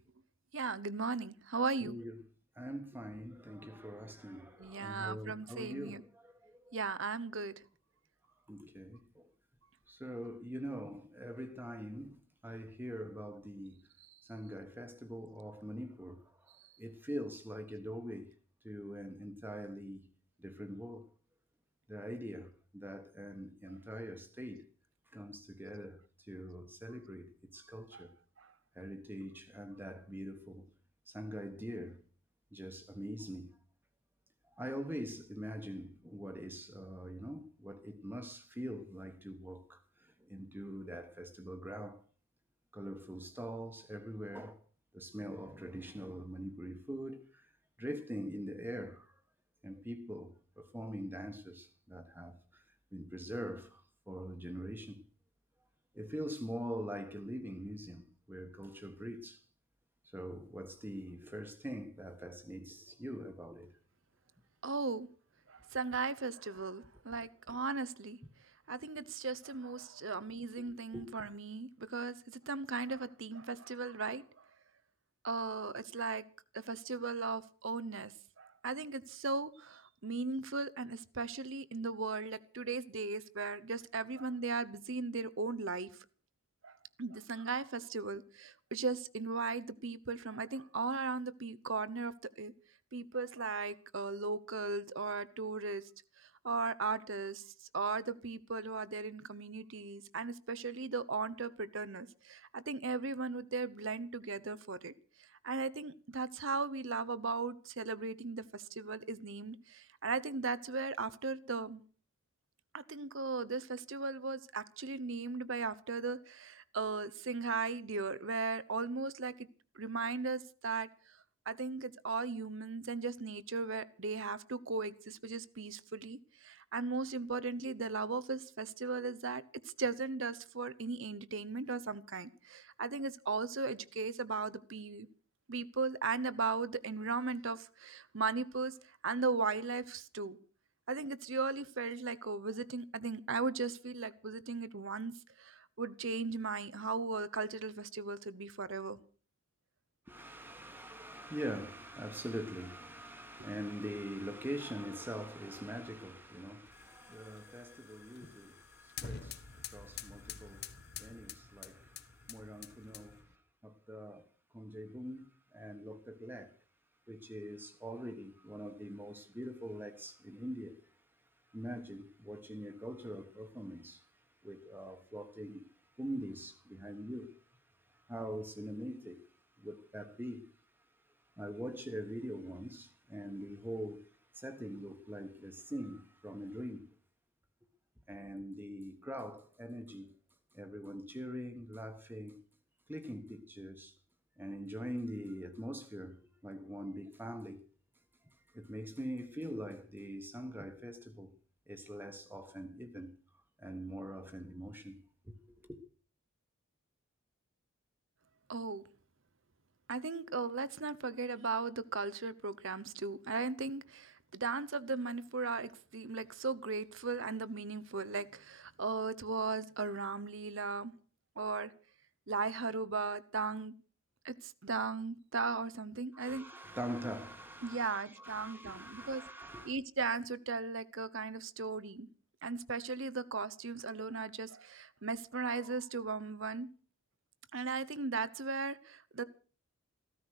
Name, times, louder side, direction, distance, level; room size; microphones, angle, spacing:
voice 1, 0.5-2.0 4.6-6.0 6.7-7.6 27.9-28.0 28.4-28.5 64.6-65.1 65.5-68.2 68.7-74.2 75.2-76.2 76.5-85.9 86.6-92.1 92.4-92.5 92.9-95.8 96.4-97.4 97.7-104.9 105.4-111.8 112.7-119.5 119.7-120.9 121.5-129.4 129.8-135.1 135.5-138.7 139.0-140.4 140.9-149.0 208.5-208.8 209.9-220.9 221.4-221.7 222.3-223.7 224.2-226.4 227.6-229.2 229.6-232.1 232.4-236.7 237.5-239.2, right 4 dB, 60° right, 0.9 m, -37 dB
voice 2, 1.8-2.1 2.6-6.8 8.5-9.3 9.9-13.9 14.2-18.3 18.6-20.1 20.4-21.0 21.9-24.6 25.1-28.1 28.7-30.7 31.1-32.0 32.5-33.5 34.6-42.0 42.7-44.6 44.9-47.5 47.8-49.1 49.6-52.6 52.9-55.0 55.9-59.4 60.1-63.7 66.6-66.7 70.6-70.7 70.9-71.0 150.1-163.4 163.6-164.3 164.5-166.5 167.1-170.8 171.5-174.1 174.4-175.7 176.0-177.3 177.9-179.2 179.6-180.5 181.4-186.9 188.1-190.1 190.5-192.4 192.9-193.9 194.4-197.6 198.5-201.3 201.7-203.1 203.6-205.0 205.2-205.8 226.1-229.7, equal, 10° right, 1.3 m, -44 dB
sound 1, 156.6-163.3, left 7 dB, 45° left, 1.3 m, -49 dB
15.0 x 13.5 x 6.5 m
head